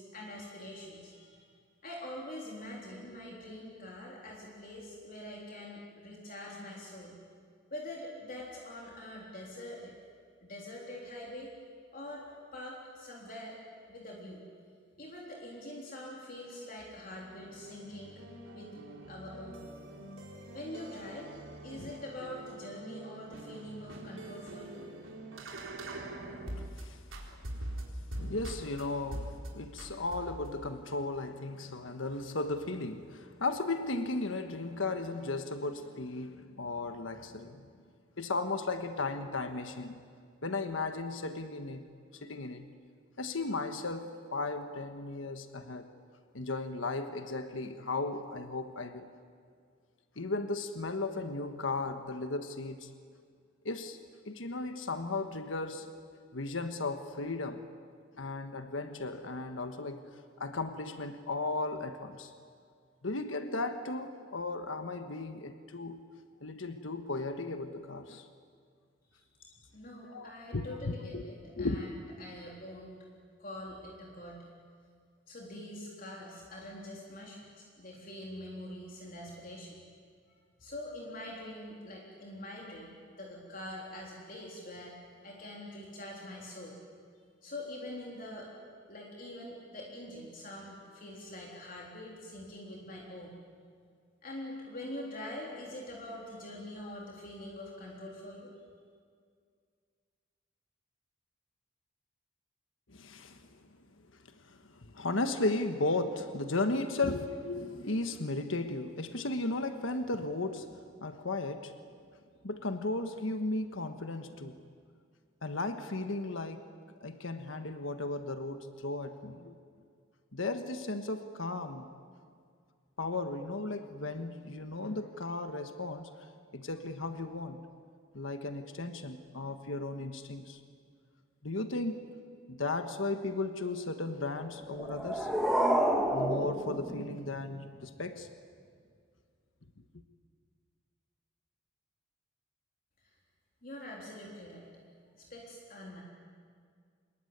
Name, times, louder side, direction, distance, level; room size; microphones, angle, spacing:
voice 1, 0.0-1.5 1.8-7.2 7.7-10.0 10.4-11.5 11.9-12.3 12.5-13.6 13.9-14.5 15.0-18.2 18.5-18.8 19.1-19.7 20.5-21.3 21.6-24.9 69.1-69.2 69.7-71.9 72.2-73.0 73.4-74.5 75.3-79.8 80.6-85.0 85.2-86.8 87.4-88.5 88.9-93.4 94.2-98.5 143.6-144.7 145.2-146.0, left 1 dB, 45° left, 3.7 m, -44 dB
sound 1, 17.1-26.8 27.1-28.8 29.1-29.5 29.8-30.5, right 1 dB, 90° right, 4.1 m, -44 dB
voice 2, 27.3-27.7 28.1-37.6 38.2-40.0 40.4-41.8 42.1-42.7 43.2-45.9 46.3-49.1 50.2-52.9 53.6-54.0 54.3-55.9 56.3-57.7 58.2-60.0 60.4-62.3 63.0-66.0 66.4-68.3 70.0-71.3 71.6-71.8 102.9-103.6 104.0-111.7 112.4-114.6 115.4-116.7 117.0-119.6 120.3-121.9 123.0-126.1 126.5-127.6 128.1-130.6 131.4-132.1 132.5-135.3 136.1-138.3, left 2 dB, 85° left, 1.4 m, -35 dB
sound 2, 134.7-137.7, equal, ahead, 1.9 m, -30 dB
26.0 x 21.5 x 9.5 m
head